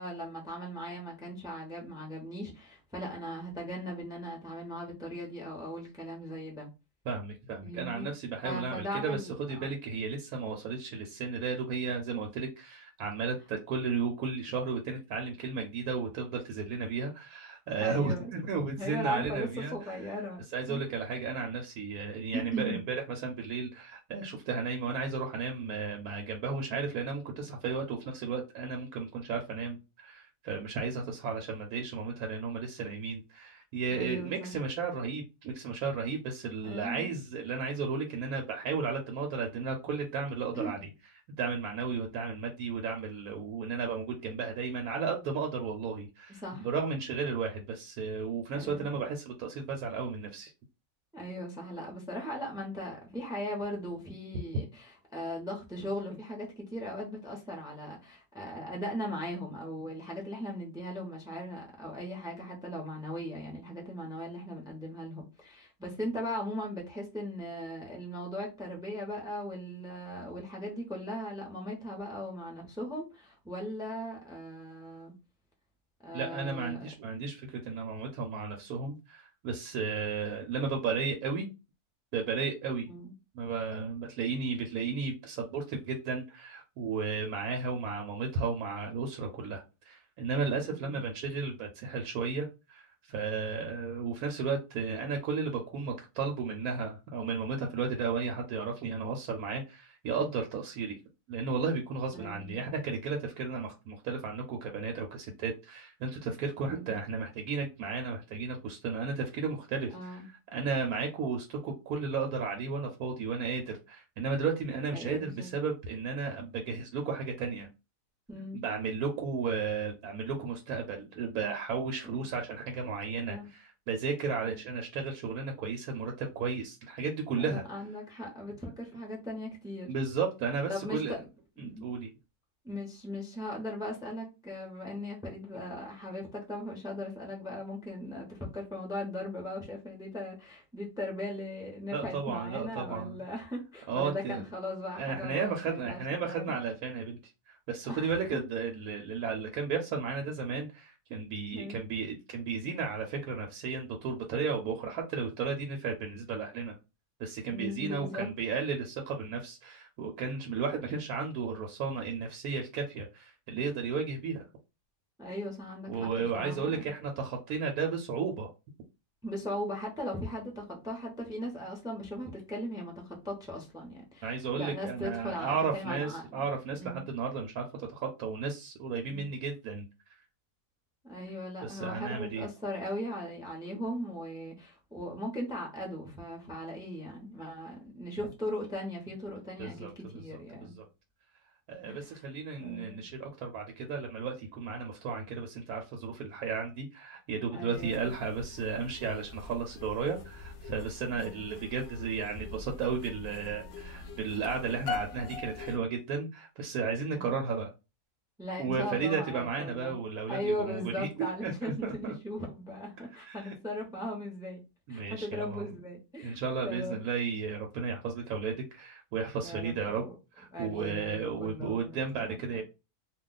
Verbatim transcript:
لما اتعامل معايا ما كانش عجب ما عجبنيش، فلا انا هتجنب ان انا اتعامل معاه بالطريقه دي او اقول كلام زي ده. فاهمِك، فاهمِك. أنا عن فاهمني؟ نفسي باحاول أعمل فده كده، بس عمل خدي آه. بالِك هي لسه ما وصلتش للسن ده، يا دوب هي زي ما قُلت لِك عمّالة ت كل يو كل شهر والتاني تتعلم كلمة جديدة وتفضل تذلّنا بيها آآ وت أيوه، هي وتزن العارفة علينا لسه بيها. صغيرة. بس عايز أقول لِك على حاجة، أنا عن نفسي يعني امب امبارح مثلًا بالليل آآ شُفتها نايمة وأنا عايز أروح أنام مع جنبها ومش عارف، لإنها ممكن تصحى في أي وقت، وفي نفس الوقت أنا ممكن ما أكونش عارف أنام، فمش عايزها تصحى علشان ما تضايقش مامتها لإن هُم لسه نايمين. ي أيوه ميكس صح. مشاعر رهيب، ميكس مشاعر رهيب، بس اللي أيوه. عايز اللي أنا عايز أقوله لِك إن أنا باحاول على قد ما أقدر أقدّم لها كل الدعم اللي أقدر عليه، الدعم المعنوي والدعم المادي ودعم ال وإن أنا أبقى موجود جنبها دايمًا على قد ما أقدر والله، صح. برغم انشغال الواحد، بس وفي نفس الوقت لمّا أيوه. باحس بالتقصير بازعل أوي من نفسي. أيوه صح. لأ بصراحة لأ، ما أنت في حياة برضه وفي آآ ضغط شغل وفي حاجات كتير أوقات بتأثّر على آآ أدائنا معاهم أو الحاجات اللي إحنا بندّيها لهم مشاعرنا أو أي حاجة حتى لو معنوية، يعني الحاجات المعنوية اللي إحنا بنقدّمها لهم. بس أنت بقى عمومًا بتحس إن الموضوع التربية بقى وال والحاجات دي كلّها لأ مامتها بقى ومع نَفْسهم والّا آآ لأ، أنا ما آآ عنديش ما عنديش فكرة إن مامتها ومع نفسهم، بس لمّا بابقى رايق أوي، بابقى رايق أوي، إمم. ما ب بتلاقيني بتلاقيني supportive جدًا ومعاها ومع مامتها ومع الأسرة كلّها، إنّما للأسف لمّا بانشغل باتسحل شوية، ف وفي نفس الوقت أنا كل اللي باكون مط طالبه منها أو من مامتها في الوقت ده أو أي حد يعرفني أنا مقصّر معاه، يقدّر تقصيري، لإن والله بيكون غصبٍ عني، أيوه. إحنا كرجالة تفكيرنا مخ مختلف عنكم كبنات أو كستات، أنتم تفكيركم أنت إمم. إحنا محتاجينك معانا، محتاجينك وسطنا، أنا تفكيري مختلف، آه. أنا معاكم وسطكم بكل اللي أقدر عليه وأنا فاضي وأنا قادر، إنّما دلوقتي م أنا مش أيوه قادر بالضبط. بسبب إن أنا باجهّز لكم حاجة تانية. إمم. باعمل لكم باعمل لكم مستقبل، باحوّش فلوس عشان حاجة معيّنة، صح. باذاكر علشان أشتغل شغلانة كويسة بمرتب كويس، الحاجات دي كلّها. لأ عندك حق، بتفكّر في حاجات تانية كتير. بالضبط، أنا بس طب مش ت كل إمم، قولي. مش مش هاقدر بقى أسألك بما إن يا فريد بقى حبيبتك طبعًا، فمش هاقدر أسألك بقى ممكن تفكّر في موضوع الضرب بقى وشايف إن دي ت دي التربية اللي لأ نفعت طبعًا، لأ معانا طبعًا. والّا آه، والّا ده كان ت خلاص بقى حاجة إحنا ياما غلط ما خدنا ينفعش إحنا ياما خدنا تتعمل؟ على قفانا يا بنتي، بس خدي بالِك الد ال ال اللي كان بيحصل معانا ده زمان كان بي كان إمم. بي كان بيأذينا على فكرة نفسيًا بطر بطريقة أو بأخرى، حتى لو الطريقة دي نفعت بالنسبة لأهلنا، بس كان إمم، بيأذينا وكان بالضبط. بيقلل الثقة بالنفس، وكانش الواحد ما كانش عنده الرصانة النفسية الكافية اللي يقدر يواجه بيها. أيوه صح عندك و حق وعايز أقول لِك بصراحة. إحنا تخطينا ده بصعوبة. بصعوبة، حتى لو في حد تخطّاها، حتى في ناس أصلًا باشوفها بتتكلّم هي ما تخطّتش أصلًا يعني، عايز أقول لأ لِك ناس تدخل أنا ع أعرف تتكلّم عن ناس ع أعرف ناس إمم. لحد النهارده مش عارفة تتخطى وناس قريبين إمم. منّي جدًا. أيوه لأ، بس هو حاجة هنعمل إيه؟ بتأثّر أوي علي عليهم و وممكن تعقّده، ف فعلى إيه يعني؟ ما نشوف طُرق تانية، في طُرق تانية أكيد بالضبط، كتير بالضبط، يعني. بالضبط. آآ بس خلّينا ن آآ نshare أكتر بعد كده لمّا الوقت يكون معانا مفتوح عن كده، بس أنتِ عارفة ظروف الحياة عندي، يا دوب دلوقتي أيوه. ألحق بس أمشي علشان أخلّص اللي ورايا، فبس أنا ال بجد ز يعني اتبسطت أوي بال بالقعدة اللي إحنا قعدناها دي كانت حلوة جدًا، بس عايزين إمم. نكررها بقى، لأ إن شاء وفريدة الله هتبقى إن شاء معانا بقى الله. والأولاد أيوه يبقوا موجودين. بالضبط، علشان نشوف بقى هنتصرّف معاهم إزاي، ماشي يا هتتربّوا ماما، إزاي. إن شاء الله بإذن خلاص. الله ي ربنا يحفظ لِك أولادِك ويحفظ يا رب فريدة يا رب، و وآمين يا رب و كلّهم إن وقدّام شاء بعد كده الله.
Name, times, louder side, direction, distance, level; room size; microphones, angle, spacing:
voice 1, 0.0-6.7 7.6-8.1 8.4-9.7 17.8-18.3 18.8-20.4 20.7-20.8 22.3-22.9 33.9-34.6 36.6-37.1 40.5-40.8 46.4-46.7 48.5-49.0 51.1-75.1 76.0-76.9 82.9-83.1 90.6-91.0 102.1-102.6 106.6-106.9 109.9-110.3 114.9-115.5 118.3-118.6 122.0-122.2 123.3-123.5 124.4-124.6 127.4-129.9 130.7-131.2 131.6-131.9 132.6-146.5 147.9-148.4 151.5-151.8 157.5-158.3 165.2-166.8 169.2-176.4 176.7-177.0 179.1-179.3 181.0-190.7 191.9-192.0 192.6-193.1 197.5-198.1 201.1-201.5 207.1-207.3 208.4-210.0 210.3-214.6 214.9-216.9 219.4-220.1 220.5-222.6, equal, 5° right, 0.4 m, -38 dB
voice 2, 7.1-19.8 20.5-40.8 41.3-50.5 76.1-81.5 82.1-82.9 83.3-101.0 101.3-110.2 110.5-117.7 118.5-127.6 129.9-131.2 131.6-132.1 141.9-143.2 143.9-144.4 145.0-147.2 147.5-156.8 157.2-164.4 165.9-168.5 174.2-179.9 181.6-182.5 189.6-190.8 191.7-207.7 208.6-212.1 213.1-213.6 214.9-215.7 216.2-220.1 220.4-222.6, right 5 dB, 75° right, 1.1 m, -34 dB
sound 1, 197.7-205.8, left 4 dB, 60° left, 0.6 m, -42 dB
2.4 x 2.3 x 3.7 m
omnidirectional pair, 1.6 m